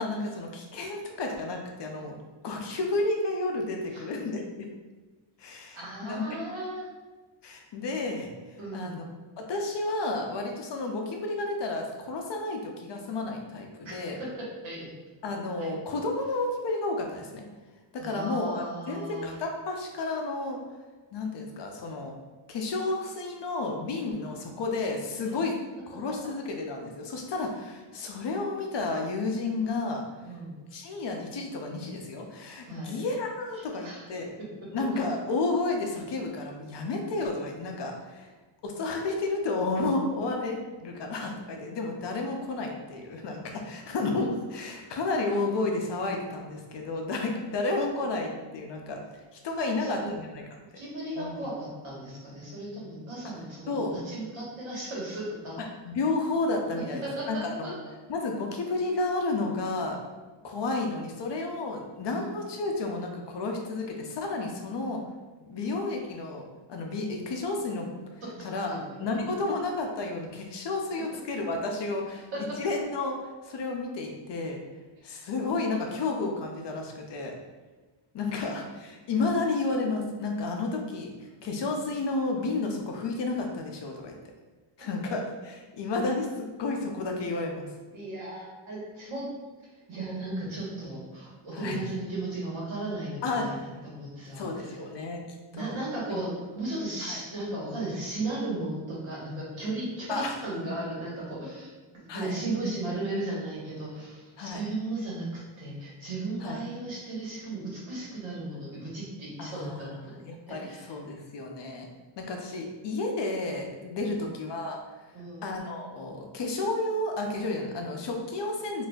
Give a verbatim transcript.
なんかその危険とかじゃなくて、あの、ゴキブリが夜出てくるんだよね。なんか、ああ。で、うん。あの、私は割とそのゴキブリが出たら殺さないと気が済まないタイプで、あの、はい。子供のゴキブリが多かったですね。だからもう、あの、全然あ片っ端からあの、なんていうんですか、その、化粧水の瓶の底ですごい殺し続けてたんですよ。そしたら、それを見た友人が、うん。深夜いちじとかにじですよ。はい。ギャーとか言って、なんか大声で叫ぶから、やめてよとか言って、なんか、襲われてると思われるかなとか言って、でも誰も来ないっていう、なんか、あの、かなり大声で騒いでたんですけど、誰誰も来ないっていう、なんか、人がいなかったんじゃないかって煙が怖かったんですかね。それともガスのそのと、立ち向かってらっしゃる姿。両方だったみたいです。なんかあの、まずゴキブリがあるのが怖いのに、それを何の躊躇もなく殺し続けて、さらにその美容液の、あの美化粧水のから何事もなかったように化粧水をつける私を一連のそれを見ていて、すごいなんか恐怖を感じたらしくて、なんかいまだに言われます。なんかあの時化粧水の瓶の底拭いてなかったでしょうとか言って、なんかいまだにすっごいそこだけ言われます。いやー、ちょいや、なんかちょっと、おはい。友達の気持ちがわからないでもないなってあ、思ってたんそうですよね、きっな、なんと。かこう、もうちょっとはい。しなんかわかんないです。しなるものとか、なんか距離距離感がある、なんかこう、ね、はい。新聞紙丸めるじゃないけど、そういうはい。ものじゃなくて、自分がはい。愛用してる、しかも美しくなるものにブチっていっちゃうんだなとああ、やっぱ思って。りそうですよね。なんか私、家で出るときは、うん。あの、化粧用、あ、化粧用じゃない、あの、食器用洗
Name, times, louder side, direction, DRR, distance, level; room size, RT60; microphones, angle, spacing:
voice 1, 0.0-2.2 2.4-4.7 5.4-6.2 7.4-8.3 8.7-9.0 9.4-14.2 15.2-17.4 17.9-20.6 21.1-22.1 22.5-25.6 25.9-30.0 30.7-34.3 34.7-38.3 38.6-49.0 49.4-50.3 51.2-51.4 53.7-54.0 55.8-57.7 58.1-60.0 60.4-65.0 65.4-66.4 66.7-67.9 68.4-72.3 72.6-73.2 73.4-74.6 75.0-77.3 78.1-84.1 84.8-87.7 91.5-91.8 93.2-93.6 94.4-95.2 95.5-95.8 96.1-96.2 97.0-97.2 100.1-100.3 102.1-102.3 104.4-104.6 106.4-106.6 109.4-111.9 112.2-114.8 115.4-118.9, left 3 dB, 60° left, 2 dB, 0.6 m, -31 dB
voice 2, 5.7-6.9 8.6-9.0 13.8-14.9 15.6-15.7 18.0-19.4 30.2-30.5 32.6-32.9 33.5-34.1 49.5-50.1 50.7-55.6 57.0-57.7 62.1-62.3 65.5-65.6 68.2-68.8 72.3-72.4 87.9-89.3 89.9-94.8 95.5-111.0 114.0-114.4 115.1-115.5, right 2 dB, 75° right, -5 dB, 1.3 m, -36 dB
4.0 x 2.6 x 2.3 m, 1.3 s
wide cardioid pair, 170°, 48 cm